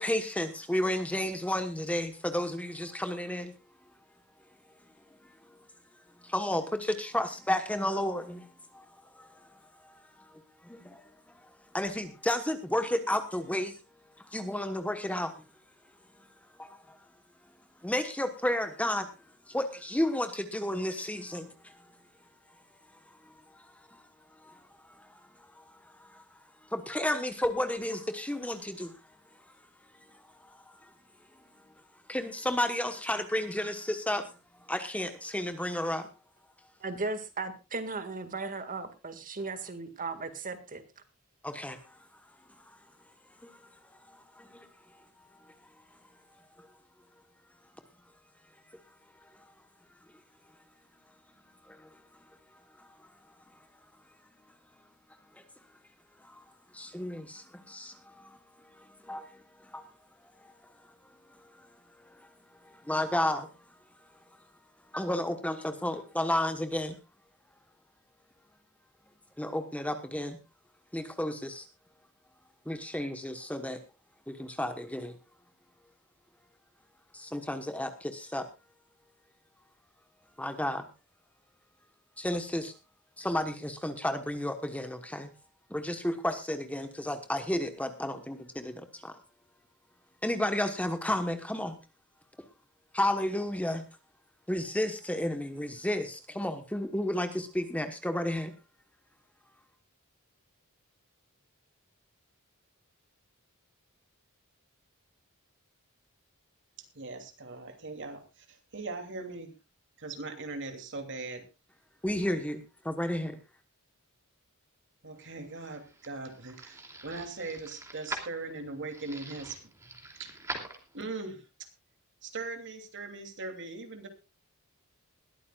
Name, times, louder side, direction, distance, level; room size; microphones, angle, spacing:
voice 1, 0.0-3.5 6.2-8.4 8.7-8.8 9.2-9.3 9.8-9.9 10.6-11.0 11.7-13.7 14.3-15.3 16.6-16.8 17.8-19.1 19.5-21.7 23.9-24.0 24.4-24.6 26.1-26.2 26.7-28.9 32.1-34.2 34.7-36.1 41.4-41.8 43.4-43.5 44.1-44.7 51.7-51.9 56.2-56.4 56.7-58.4 59.0-59.3 59.7-59.8 62.8-63.5 64.9-66.9 69.4-70.4 70.9-71.6 72.7-73.8 74.3-75.1 77.1-78.5 80.4-80.9 82.2-82.7 83.2-85.3 85.7-89.1 90.2-91.7 92.9-93.8 94.5-98.5 112.0-112.6 112.8-113.4, left 1 dB, 5° left, 1.2 m, -32 dB
voice 2, 36.8-40.8, right 3 dB, 40° right, 2.0 m, -36 dB
voice 3, 106.9-109.5 110.0-111.4 115.0-119.7 120.2-120.3 120.9-121.4 122.2-124.1, right 3 dB, 55° right, 2.9 m, -40 dB
lanyard at keychain, 115.3-121.3, right 2 dB, 15° right, 2.9 m, -44 dB
21.0 x 13.5 x 2.4 m
head